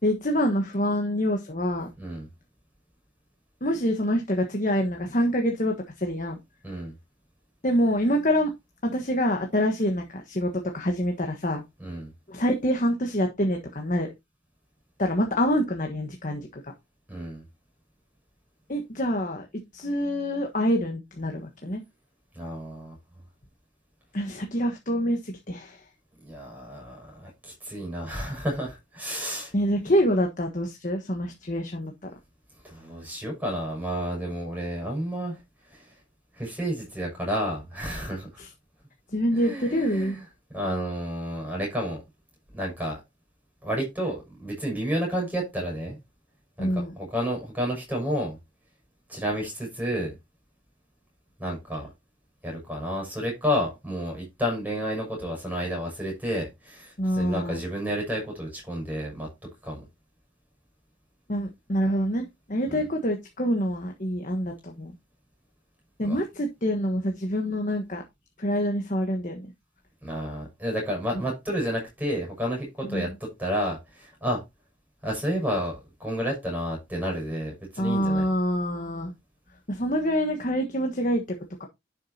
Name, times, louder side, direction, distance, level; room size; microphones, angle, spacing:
voice 1, 0.0-1.9 3.6-6.4 7.6-8.5 8.8-11.6 12.3-14.1 15.0-16.7 18.7-19.5 19.7-21.8 24.1-25.8 29.5-31.9 38.4-38.5 39.1-40.2 46.6-46.9 57.0-57.6 61.3-64.9 66.0-68.0 68.4-69.5 72.9-73.1 77.8-79.1 79.7-81.7, equal, 40° left, 1.3 m, -26 dB
voice 2, 2.0-2.3 6.6-6.9 11.8-12.1 17.1-17.4 22.3-23.0 26.2-29.5 32.6-35.4 35.7-35.9 36.3-38.3 39.3-40.2 40.5-42.0 42.5-43.0 43.6-46.0 46.6-48.4 49.1-50.1 51.4-51.9 52.4-59.3 59.6-59.8 62.7-62.8 66.0-66.2 70.0-74.4 75.0-78.3, equal, 10° right, 6.3 m, -31 dB
11.0 x 6.6 x 2.8 m
head